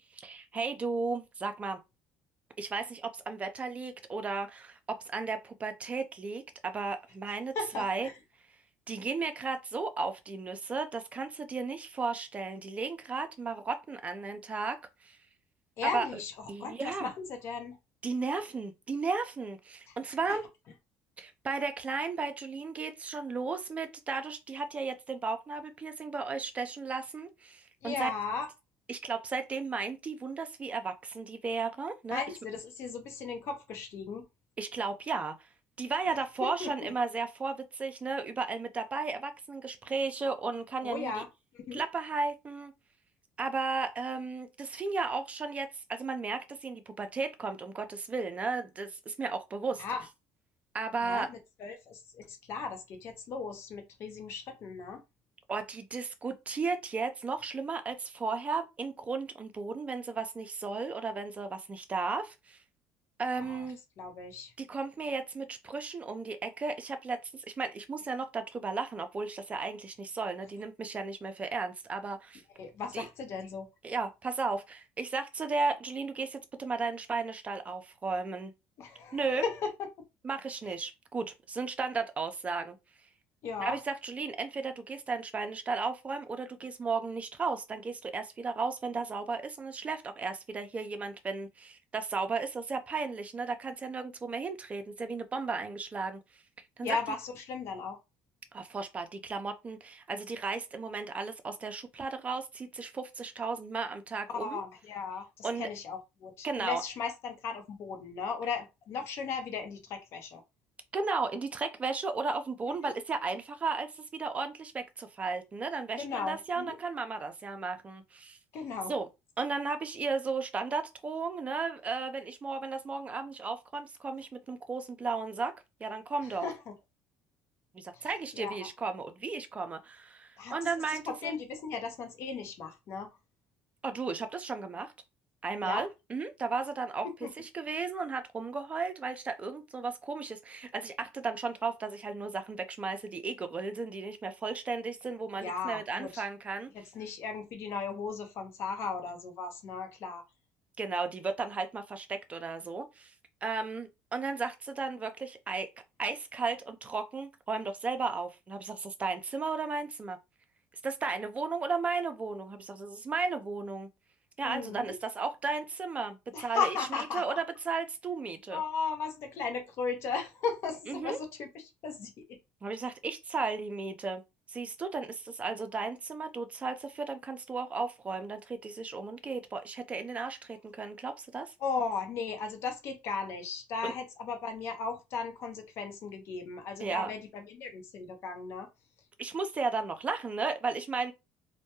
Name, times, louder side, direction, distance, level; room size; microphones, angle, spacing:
voice 1, 0.1-1.8 2.6-8.1 8.9-15.2 15.8-16.1 16.5-17.1 18.0-20.4 21.2-28.1 28.9-32.2 34.6-35.3 35.8-41.2 41.7-42.7 43.4-49.8 50.7-51.3 55.5-62.6 63.2-63.8 64.6-72.4 72.9-73.1 73.8-78.5 79.1-79.4 80.2-82.8 83.6-96.2 96.8-97.0 98.5-104.6 105.4-105.7 106.4-106.8 110.9-118.4 118.9-119.1 119.4-125.5 125.8-126.4 127.7-131.3 133.8-134.9 135.4-137.1 137.4-146.7 150.8-153.1 153.4-155.7 156.0-160.2 160.8-163.9 164.4-168.6 170.9-171.2 172.6-174.2 174.5-181.5 183.8-183.9 186.8-187.1 189.2-191.1, right 4 dB, 25° right, 0.5 m, -35 dB
voice 2, 7.5-8.1 15.8-17.8 19.9-20.0 20.3-20.4 27.8-28.5 32.1-34.2 36.4-36.9 40.8-41.3 41.5-41.8 49.8-50.0 51.0-55.0 63.4-63.6 64.0-64.5 72.6-73.7 78.8-79.7 83.4-83.8 96.8-98.0 104.3-110.4 112.8-112.9 116.0-116.8 118.5-118.9 126.4-126.7 127.9-128.1 128.3-128.6 130.4-130.5 130.9-133.2 135.6-135.8 137.2-137.3 145.4-146.2 146.9-150.2 164.4-164.9 166.3-167.4 168.5-172.4 181.6-188.7, left 5 dB, 60° left, 0.7 m, -36 dB
2.2 x 2.1 x 2.9 m
supercardioid pair, 100°, 5 cm